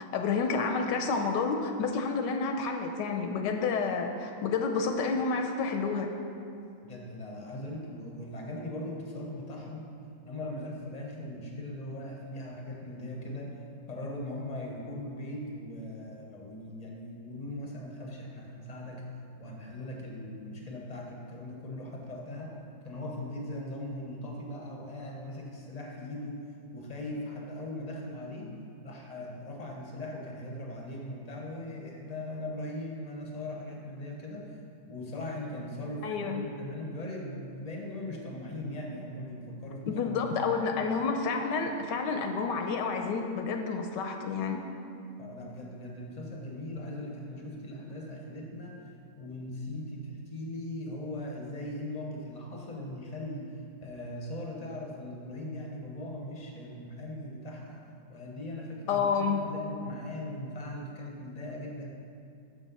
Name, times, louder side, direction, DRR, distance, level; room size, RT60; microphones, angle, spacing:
voice 1, 0.0-6.1 36.0-36.4 39.9-44.6 58.9-59.4, left 5 dB, 80° left, 4 dB, 1.2 m, -29 dB
voice 2, 6.8-9.9 10.2-13.6 13.9-19.0 19.4-22.6 22.8-26.4 26.7-28.5 28.8-34.6 34.9-40.3 45.2-48.7 49.2-53.5 53.8-57.8 58.1-61.9, left 1 dB, 35° left, -1 dB, 0.7 m, -39 dB
Organ, 35.1-45.7, right 1 dB, 50° right, 1.8 m, -51 dB
6.7 x 6.3 x 5.3 m, 2.5 s
omnidirectional pair, 2.0 m